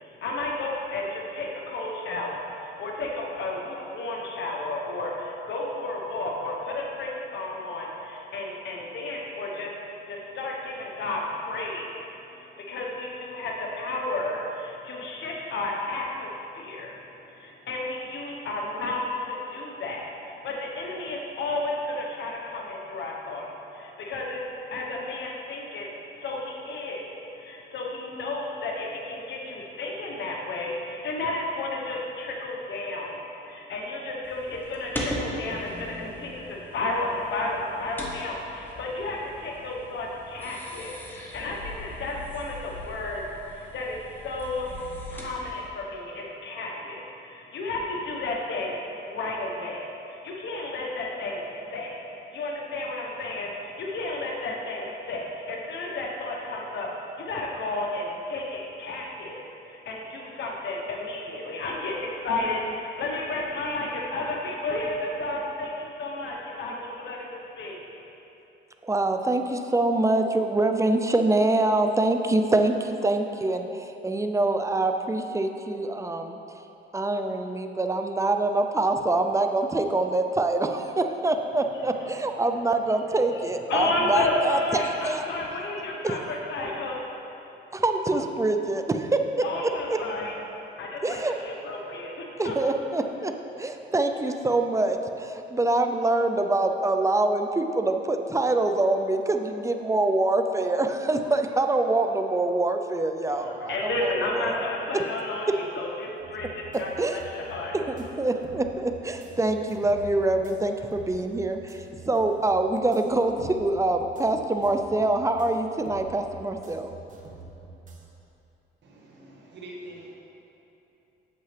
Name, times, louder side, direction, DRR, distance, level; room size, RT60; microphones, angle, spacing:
voice 1, 0.0-9.7 10.1-11.9 12.3-17.0 17.3-24.4 24.7-25.9 26.2-27.1 27.4-44.7 45.1-48.8 49.0-51.9 52.3-59.4 59.7-67.8 83.7-87.0 89.4-90.3 90.8-92.6 103.4-107.8, left 2 dB, 65° left, -1 dB, 1.1 m, -32 dB
sound 1, 34.2-45.7, left 1 dB, 10° left, 1.1 m, -39 dB
voice 2, 68.8-76.4 76.9-85.3 86.0-86.2 87.7-89.2 91.0-91.3 92.4-93.3 93.6-104.1 104.4-104.7 104.9-105.0 107.0-107.2 107.7-116.9, right 2 dB, 15° right, 5 dB, 0.5 m, -25 dB
sound 2, 106.2-118.1, right 3 dB, 40° right, 1.1 m, -47 dB
voice 3, 118.8-120.1, right 1 dB, 65° right, -4 dB, 1.8 m, -44 dB
8.2 x 7.6 x 3.4 m, 2.9 s
cardioid pair, 90°, 20 cm